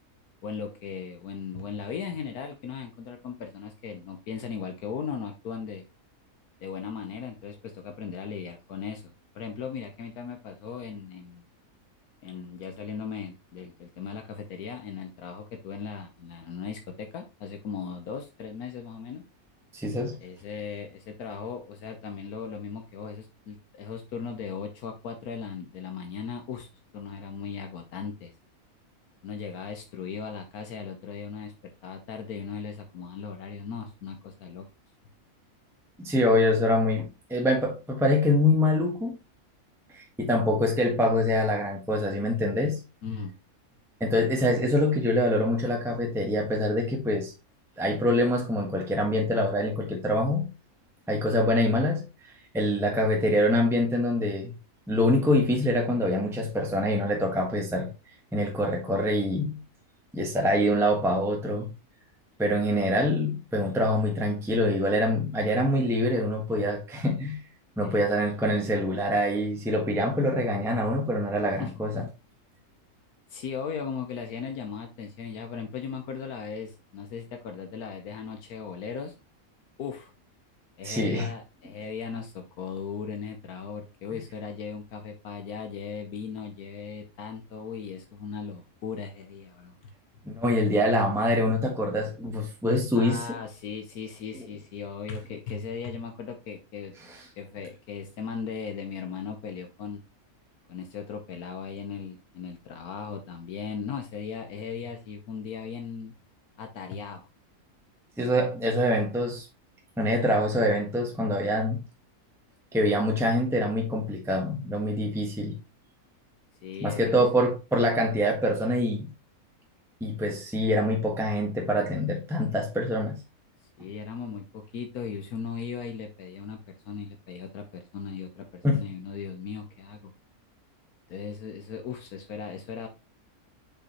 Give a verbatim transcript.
o en lo que, o en, o en la vida en general, que uno va a encontrar con personas que no piensan igual que uno, no actúan de, de buena manera, entonces pues toca aprender a lidiar con eso. Por ejemplo, mira que a mí también me pasó en, en, en ya saliéndome del, del tema de la cafetería, en el trabajo que tuve en, la, en, la- en una discoteca, hace como dos, tres meses más o menos. ¿Sí sabes? Ese, ese trabajo, o sea, también lo, lo mismo que vos, esos, esos turnos de ocho a cuatro de la, de la mañana, uff, esos turnos eran muy agotantes. Uno llegaba destruido a la casa y al otro día uno despertaba tarde y uno les acomodaban los horarios. No, es una cosa de locos. Sí, obvio, eso era muy... eh, me, pa- me parece que es muy maluco y tampoco es que el pago sea la gran cosa, ¿sí me entendés? Mm, Entonces, ¿sabes? Eso es lo que yo le valoro mucho a la cafetería, a pesar de que pues hay problemas como en cualquier ambiente laboral, en cualquier trabajo, hay cosas buenas y malas. El- la cafetería era un ambiente en donde lo único difícil era cuando había muchas personas y no le tocaba pues estar en el corre-corre y, y estar ahí de un lado para otro. Pero en general, pues un trabajo muy tranquilo, igual era, allá era muy libre, uno podía, uno podía sí. estar con el celular ahí, si lo pillaban pues lo regañaban a uno, pero no era la gran cosa. Sí, obvio, como que le hacían el llamado de atención y ya. Por ejemplo, yo me acuerdo la vez, no sé si te acuerdas de la vez de esa noche de boleros. Uf, ese Sí, día, ese día nos tocó duro en ese trabajo porque, uy, eso era lleve un café para allá, lleve vino, lleve tanto, uy, eso fue una locura ese día, bro. no, y el Día de la Madre, ¿uno te acuerdas? ¿Vos, vos estuviste? Ah, sí, sí, sí, sí, sí, obvio, que, que ese día yo me acuerdo que, que, que, fue- que este man de, de mi hermano peleó con, con este otro pelado ahí en el, en el trabajo también. No, ese día, ese día sí fue un día bien atareado. Sí, eso- esos eventos, en ese trabajo, esos eventos, cuando había, que había mucha gente, era muy complicado, era muy difícil. Sí, Más que eso todo sí. por, por la cantidad de personas y, y pues sí, era muy poca gente para atender tantas personas. Sí, éramos muy poquitos y si uno iba y le pedía a una persona y le pedía a otra persona y otra persona y uno, Dios mío, ¿qué hago? Entonces, eso, eso, uf, eso era, eso era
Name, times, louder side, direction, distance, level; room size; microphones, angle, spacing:
voice 1, 0.4-5.8 6.6-11.4 12.2-19.2 20.2-28.3 29.2-31.5 31.8-34.6 43.0-43.3 67.8-68.1 71.6-71.7 73.3-79.1 79.8-80.1 80.8-89.9 92.9-96.9 97.4-100.0 100.7-106.1 106.6-107.3 116.6-117.5 123.8-126.6 126.8-130.1 131.1-132.9, left 6 dB, 80° left, 1.3 m, -37 dB
voice 2, 19.7-20.2 36.0-39.2 39.9-42.8 44.0-47.3 47.8-50.5 51.1-52.0 52.5-54.5 54.9-57.9 58.3-59.6 60.1-61.7 62.4-67.4 67.8-72.0 80.8-81.3 90.2-93.4 94.3-94.4 97.1-97.2 108.2-109.5 110.0-111.8 112.7-115.6 116.8-119.1 120.0-123.2 128.6-128.8, left 1 dB, ahead, 1.3 m, -25 dB
7.3 x 5.1 x 3.0 m
omnidirectional pair, 1.6 m